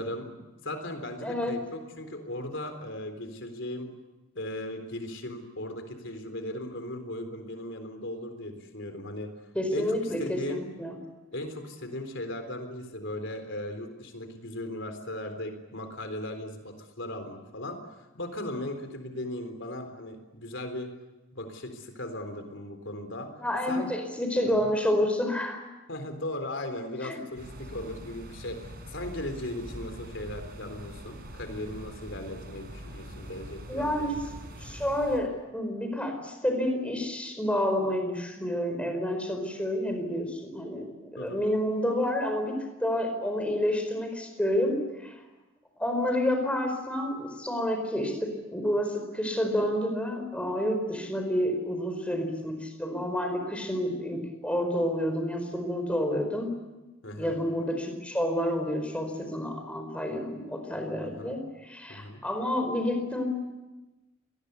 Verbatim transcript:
Zaten bence de kayıp Evet. yok. Çünkü orada e, geçireceğim e, gelişim, oradaki tecrübelerim ömür boyu benim yanımda olur diye düşünüyorum. Hani en çok Kesinlikle, istediğim kesinlikle. en çok istediğim şeylerden birisi böyle e, yurt dışındaki güzel üniversitelerde makaleler yazıp atıflar almak falan. Bakalım, en kötü bir deneyim, bana hani güzel bir bakış açısı kazandırdım bu konuda. Ha, en kötü Sen İsviçre görmüş olursun. doğru, aynen, biraz turistik olur gibi bir şey. Sen geleceğin için nasıl şeyler planlıyorsun? Kariyerini nasıl ilerletmeyi düşünüyorsun gelecekte? Yani şöyle birkaç stabil iş bağlamayı düşünüyorum. Evden çalışıyorum ya, biliyorsun. Hani Hı e, hı. minimumda var ama bir tık daha onu iyileştirmek istiyorum. Onları yaparsam sonraki işte burası kışa döndü mü aa, yurt dışına bir uzun süreli gitmek istiyorum. Normalde kışın orada oluyordum, yazın burada oluyordum. Hı hı. Yazın burada çünkü şovlar oluyor. Şov sezonu Antalya'nın Hı hı. otellerde. Hı hı. Ama bir gittim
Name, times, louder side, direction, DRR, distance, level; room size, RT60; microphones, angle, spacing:
voice 1, 0.0-3.9 4.3-9.3 9.7-10.6 11.3-17.8 18.1-20.9 21.3-23.3 23.7-23.9 24.6-24.7 25.9-34.3 41.2-41.5 57.0-57.4 61.0-61.3 61.9-62.2, left 1 dB, 70° left, 7 dB, 3.8 m, -37 dB
voice 2, 1.2-1.6 9.5-11.0 23.4-25.6 27.0-27.2 33.7-34.1 34.6-42.5 42.8-45.1 45.8-56.5 57.2-63.2, left 1 dB, 5° left, 4 dB, 4.7 m, -29 dB
sound 1, 27.4-35.2, equal, 50° right, 4.9 m, -43 dB
27.0 x 20.5 x 8.3 m, 1.1 s
head